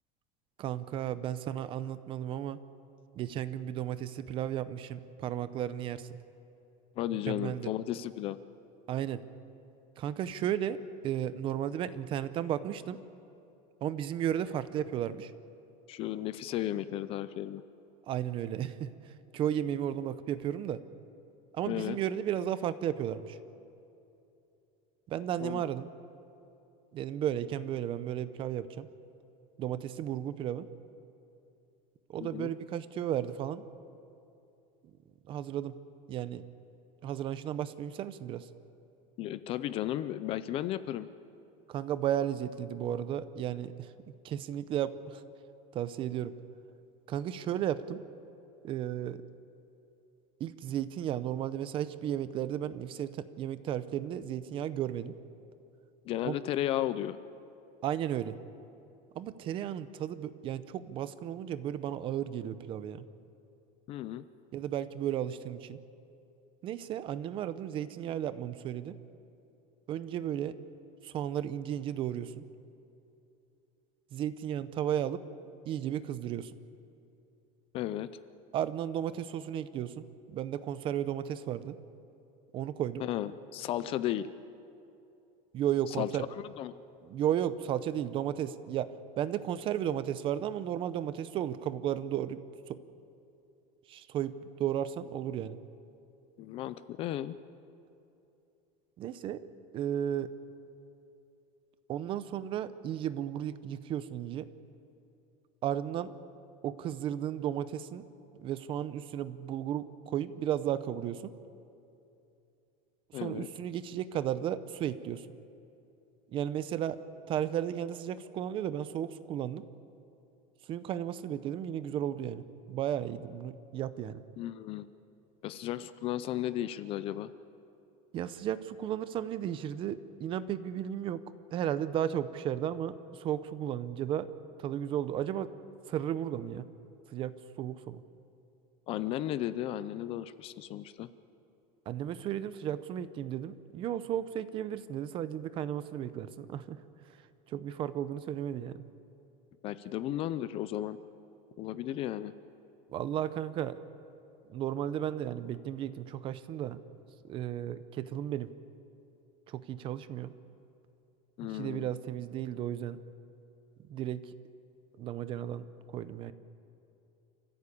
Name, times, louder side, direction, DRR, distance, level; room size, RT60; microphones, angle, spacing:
voice 1, 0.6-2.6 3.2-6.1 7.3-7.7 8.9-9.2 10.0-10.8 11.0-13.0 13.8-15.3 18.1-18.9 19.3-20.8 21.5-23.4 25.1-25.9 26.9-28.9 29.6-30.7 32.1-33.6 35.3-35.7 36.1-36.4 37.0-38.5 41.7-43.9 44.2-45.2 45.7-46.3 47.1-48.0 48.6-49.2 50.4-55.2 56.2-56.4 57.8-58.3 59.1-63.1 64.5-65.8 66.6-69.0 69.9-70.5 71.0-72.4 74.1-75.2 75.7-76.5 78.5-81.8 82.5-83.1 85.5-86.2 87.1-88.9 89.2-92.4 92.7-92.8 93.9-94.3 94.6-95.6 99.0-99.4 99.7-100.3 101.9-104.5 105.6-106.1 106.6-108.0 108.4-111.3 113.1-115.3 116.3-117.0 117.3-119.6 120.7-124.2 128.1-131.2 131.5-134.3 134.6-135.5 135.9-136.7 137.1-138.0 141.9-146.8 147.5-148.8 152.9-153.8 154.5-156.8 157.2-158.5 159.5-160.3 161.5-163.0 163.9-164.2 165.0-166.3, right 10 dB, 25° right, 14 dB, 0.7 m, -34 dB
voice 2, 7.0-8.4 15.9-17.6 21.7-22.0 25.4-25.6 32.2-32.5 39.2-41.1 56.0-57.2 63.9-64.2 77.7-78.1 83.0-84.3 85.9-86.1 86.6-86.7 96.4-97.4 113.1-113.5 124.4-124.9 125.4-127.3 138.9-141.1 149.6-151.0 151.6-152.3 161.4-161.9, left 13 dB, 30° left, 14 dB, 0.5 m, -34 dB
28.5 x 15.0 x 8.6 m, 2.7 s
cardioid pair, 175°, 19 cm